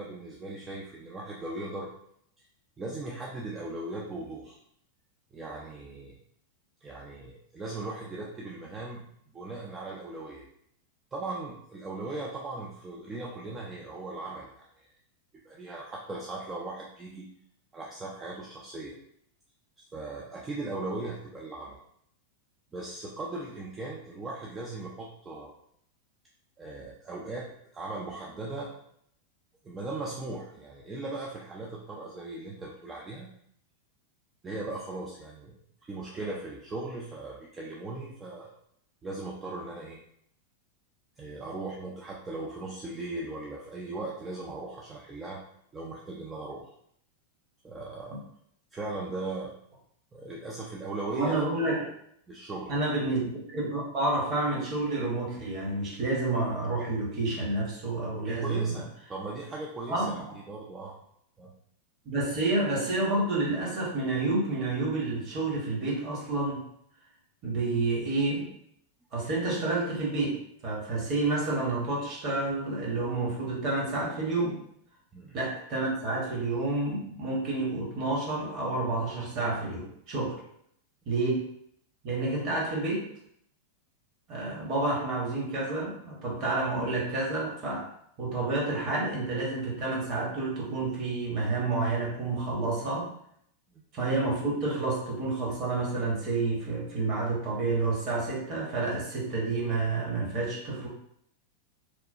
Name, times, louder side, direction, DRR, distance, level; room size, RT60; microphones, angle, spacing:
voice 1, 0.0-1.9 2.8-4.6 5.3-6.2 6.8-10.5 11.1-14.9 15.5-17.3 17.7-19.0 19.9-21.8 22.7-25.5 26.6-28.7 29.6-33.3 34.4-35.6 35.9-38.5 39.0-40.0 41.2-45.4 45.7-46.7 47.6-48.2 48.7-49.5 50.1-51.4 52.3-52.8 58.3-58.8 59.1-60.2 60.5-61.0 61.4-61.5 75.1-75.4, right 2 dB, 20° right, -3 dB, 0.4 m, -38 dB
voice 2, 51.1-51.8 52.7-58.8 59.9-60.1 62.0-66.6 67.4-68.5 69.1-74.6 75.3-80.4 81.1-81.5 82.0-83.0 84.3-87.9 88.2-93.1 93.9-100.9, right 2 dB, 35° right, -2 dB, 1.0 m, -29 dB
2.9 x 2.0 x 2.6 m, 0.70 s
figure-of-eight pair, 90°, 0 cm